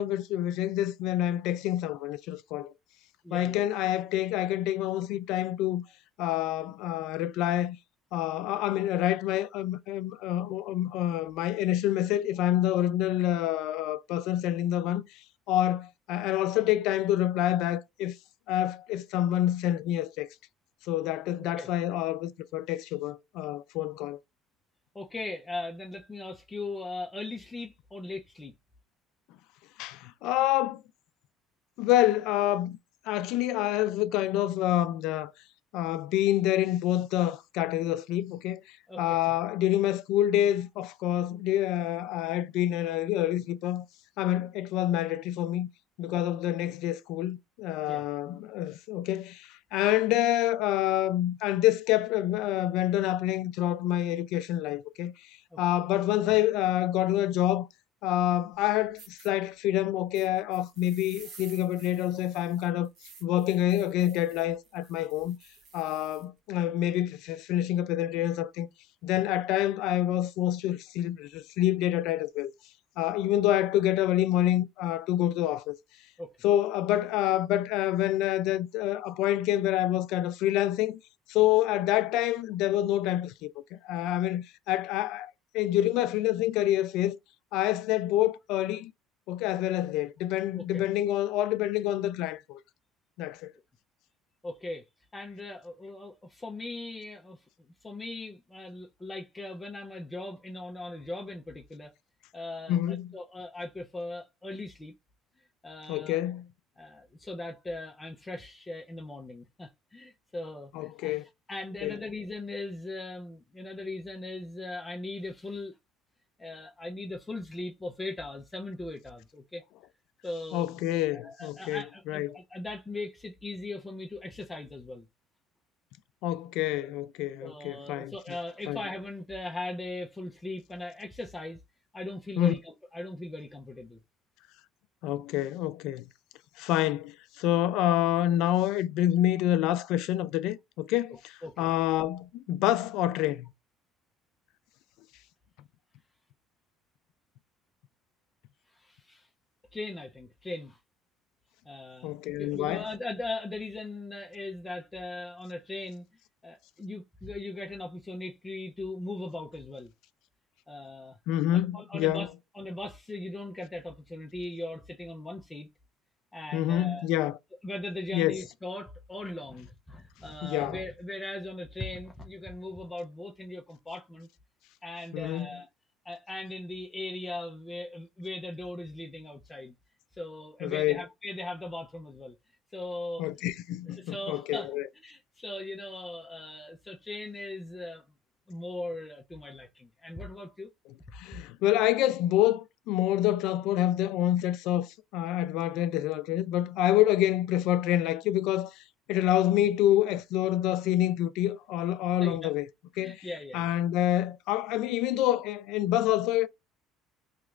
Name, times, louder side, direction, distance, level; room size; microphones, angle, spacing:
voice 1, 0.0-2.7 3.3-5.8 6.2-7.8 8.1-15.0 15.5-18.1 18.5-20.3 20.9-24.2 29.8-30.8 31.8-32.8 33.1-35.3 35.7-43.9 44.2-45.7 46.0-55.1 55.6-57.7 58.0-62.9 63.2-65.4 65.7-68.7 69.0-72.5 73.0-75.7 76.4-81.0 81.3-87.2 87.5-88.9 89.3-92.6 93.2-93.5 102.7-103.1 105.9-106.5 110.7-111.2 111.8-112.0 120.5-122.3 126.2-128.1 128.7-128.8 132.4-132.5 135.0-136.1 136.6-143.5 152.0-152.8 161.3-162.3 166.5-167.4 168.1-168.4 170.4-170.8 175.1-175.5 180.6-181.0 183.2-184.9 191.1-198.8 199.1-202.7 203.0-203.3 203.5-206.5, left 13 dB, 70° left, 0.3 m, -27 dB
voice 2, 3.2-3.7 21.6-21.7 24.9-28.5 38.9-39.2 46.1-46.2 47.9-48.0 55.5-55.6 76.2-76.3 90.5-90.8 94.4-94.9 95.1-97.4 97.8-101.9 102.3-104.9 105.6-106.2 106.8-115.8 116.4-119.6 120.2-120.8 121.1-125.1 127.4-131.6 131.9-134.0 141.4-141.7 148.7-149.3 149.7-150.8 151.7-152.1 152.4-156.1 156.4-159.9 160.7-161.2 161.5-165.7 166.3-167.1 167.6-174.3 174.8-175.7 176.0-179.7 180.1-182.4 182.7-183.3 183.9-188.0 188.5-190.7 202.2-202.5 203.0-203.7, left 2 dB, 15° left, 0.5 m, -39 dB
sound 1, 58.5-58.6 59.0-59.3 60.1-66.3, right 5 dB, 55° right, 1.2 m, -53 dB
2.9 x 2.4 x 3.2 m
cardioid pair, 145°, 0 cm